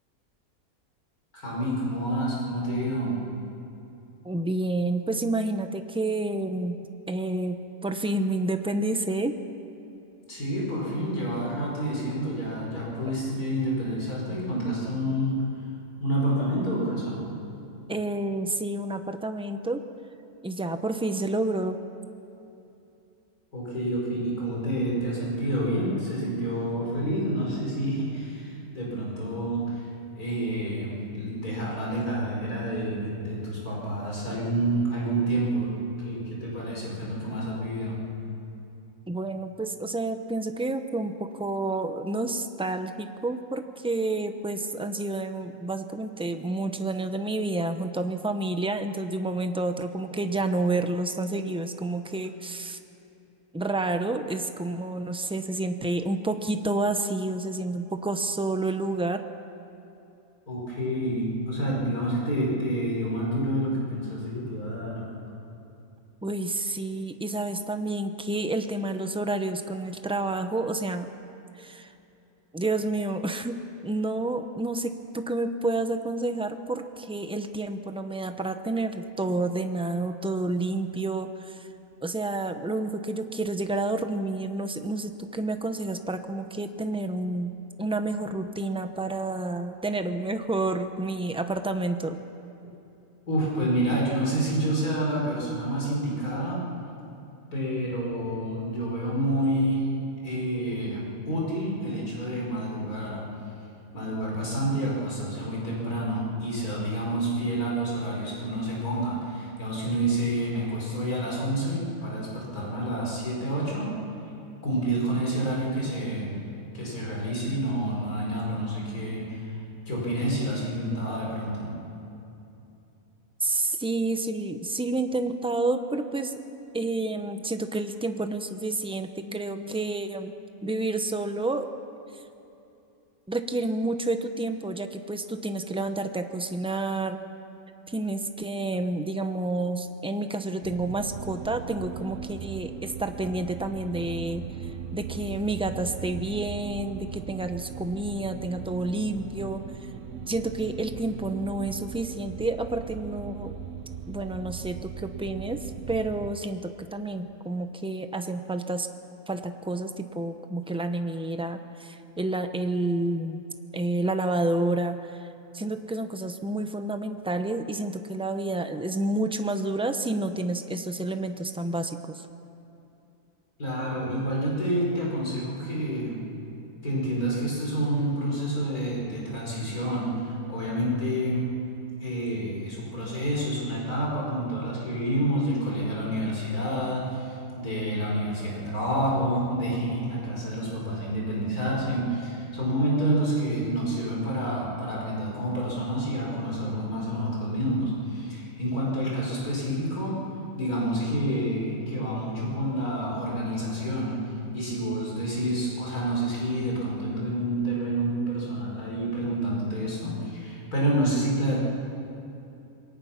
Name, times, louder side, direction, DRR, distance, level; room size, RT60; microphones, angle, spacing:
voice 1, 1.3-3.2 10.3-15.4 16.0-17.2 23.5-29.9 30.1-35.7 36.0-38.0 60.5-65.0 93.3-96.6 97.5-99.9 100.2-103.2 103.9-113.9 114.6-116.4 116.7-121.8 173.6-176.2 176.8-181.5 182.0-200.2 200.5-211.6, right 1 dB, 90° left, -4 dB, 5.6 m, -28 dB
voice 2, 4.2-6.8 7.1-9.4 13.1-13.2 17.9-19.8 20.4-21.8 39.1-52.8 53.5-59.2 66.2-71.1 71.6-71.9 72.5-73.5 73.8-81.7 82.0-92.3 123.4-126.4 126.7-130.3 130.6-131.7 132.1-132.2 133.3-137.2 137.9-149.6 150.2-153.5 154.1-158.9 159.3-163.4 163.7-165.3 165.5-172.3, right 2 dB, 5° right, 7 dB, 0.7 m, -29 dB
sound 1, 140.6-156.3, right 7 dB, 60° right, 1.1 m, -38 dB
26.5 x 23.0 x 5.9 m, 2.8 s
omnidirectional pair, 1.5 m